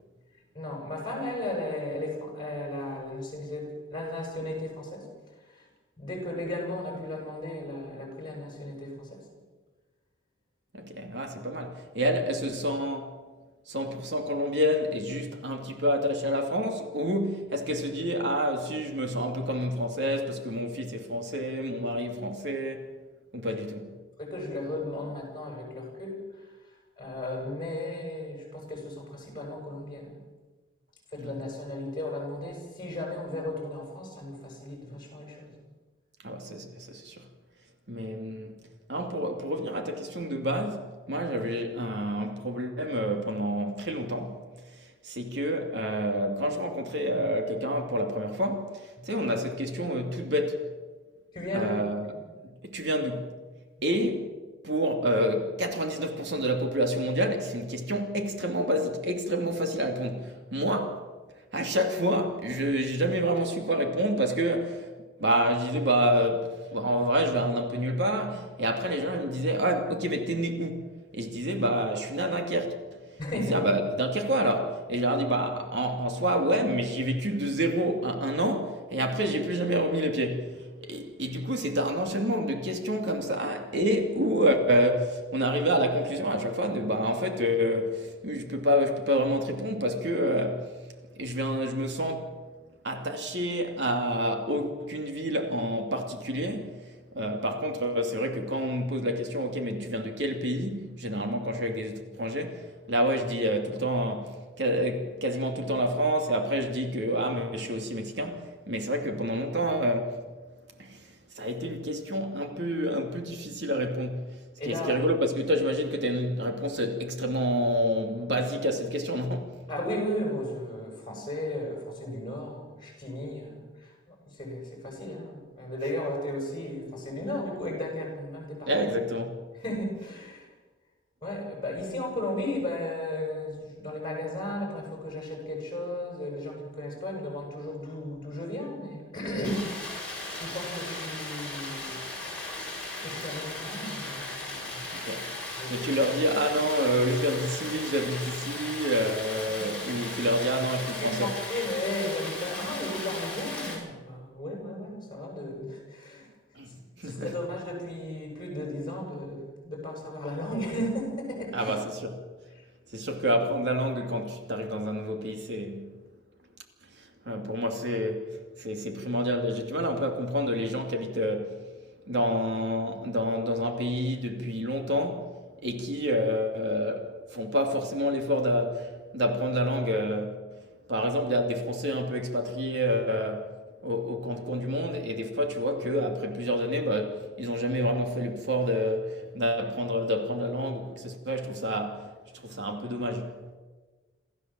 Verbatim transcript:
Non, ma femme, elle, elle, est, elle, elle a la nationalité française. Dès que légalement on a pu la demander, elle a, elle a pris la nationalité française. Ok, ah, c'est pas mal. Et elle, elle se sent cent pour cent colombienne et juste un petit peu attachée à la France? Ou est-ce qu'elle se dit, ah si, je me sens un peu comme une française parce que mon fils est français, mon mari est français, ou pas du tout? Que je le redemande maintenant avec le recul, euh, mais je pense qu'elle se sent principalement colombienne. En fait, la nationalité, on l'a demandé. Si jamais on devait retourner en France, ça nous facilite vachement les choses. Ah bah ça, c'est sûr. Mais hein, pour, pour revenir à ta question de base, moi j'avais un problème pendant très longtemps. C'est que euh, quand je rencontrais euh, quelqu'un pour la première fois, tu sais, on a cette question euh, toute bête. Tu viens euh, Tu viens d'où? Et pour euh, quatre-vingt-dix-neuf pour cent de la population mondiale, c'est une question extrêmement basique, extrêmement facile à répondre. Moi, à chaque fois, je n'ai jamais vraiment su quoi répondre parce que bah, je disais, bah, en vrai, je viens un peu nulle part. Et après, les gens ils me disaient, ah, ok, mais t'es né où? Et je disais, bah, je suis né à Dunkerque. Ils disaient, ah, bah, Dunkerque quoi alors? Et je leur dis, bah, en, en soi, ouais, mais j'ai vécu de zéro à un an et après, j'ai plus jamais remis les pieds. Et du coup, c'était un enchaînement de questions comme ça et où euh, on arrivait à la conclusion à chaque fois de bah en fait, euh, je peux pas, je peux pas vraiment te répondre parce que euh, je viens, je me sens attaché à aucune ville en particulier. Euh, par contre, c'est vrai que quand on me pose la question, ok, mais tu viens de quel pays? Généralement, quand je suis avec des étrangers, là ouais, je dis euh, tout le temps, quasiment tout le temps la France et après je dis que ah mais je suis aussi mexicain. Mais c'est vrai que pendant longtemps euh, ça a été une question un peu, un peu difficile à répondre. Ce qui, là, ce qui est rigolo parce que toi, j'imagine que tu as une réponse extrêmement basique à cette question, non? Ah oui, oui, moi, je, français, français du Nord, ch'timi, c'est facile. Hein. D'ailleurs, tu es aussi français du Nord, du coup, avec Dunkerque, même tes parents. Yeah, exactement. Ouais, bah, ici en Colombie, bah, dans les magasins, la première fois que j'achète quelque chose, les gens qui ne me connaissent pas me demandent toujours d'où je viens. Mais... Mais tu leur dis ah non, euh, je viens d'ici, j'habite ici, euh, ou tu leur dis ah non, je suis français. Ouais, ouais, ouais, ça va. De... Ce serait dommage depuis plus de dix ans de ne pas savoir la langue. Ah bah c'est sûr. C'est sûr qu'apprendre la langue quand tu arrives dans un nouveau pays, c'est... Pour moi, c'est primordial. J'ai du mal un peu à comprendre les gens qui habitent dans, dans, dans un pays depuis longtemps et qui ne euh, font pas forcément l'effort d'apprendre la langue. Par exemple, il y a des Français un peu expatriés euh, au, au coin du monde et des fois, tu vois qu'après plusieurs années, bah, ils n'ont jamais vraiment fait l'effort d'apprendre la langue. Je trouve ça, je trouve ça un peu dommage.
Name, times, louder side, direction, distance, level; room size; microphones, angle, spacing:
voice 1, 0.5-5.1 5.4-5.7 6.0-9.2 24.2-30.2 31.1-35.5 49.1-49.2 51.3-51.7 52.1-52.2 73.2-73.6 114.6-114.9 119.7-128.9 129.6-130.5 131.2-140.1 140.4-141.9 143.0-144.8 145.6-145.8 149.5-149.7 151.0-156.3 157.0-161.8, left 1 dB, 25° left, 7.7 m, -35 dB
voice 2, 10.7-13.2 13.7-22.9 23.3-23.9 31.2-31.4 36.2-37.2 37.9-38.6 38.9-44.4 45.0-50.6 51.5-52.1 52.4-53.3 53.8-54.3 54.6-61.0 61.5-64.8 65.2-70.8 71.1-73.0 73.3-90.7 91.2-92.3 92.8-96.8 97.1-110.2 110.8-111.1 111.3-114.3 114.7-119.5 128.7-129.3 144.9-145.3 145.7-151.3 156.5-157.3 161.5-162.2 162.9-165.9 167.0-168.3 168.6-171.6 172.1-175.3 175.6-180.3 180.9-183.5 183.8-192.1 192.3-193.3, equal, 75° right, 2.6 m, -28 dB
Stream, 139.4-153.7, left 2 dB, 5° left, 7.8 m, -37 dB
27.5 x 15.0 x 7.7 m
head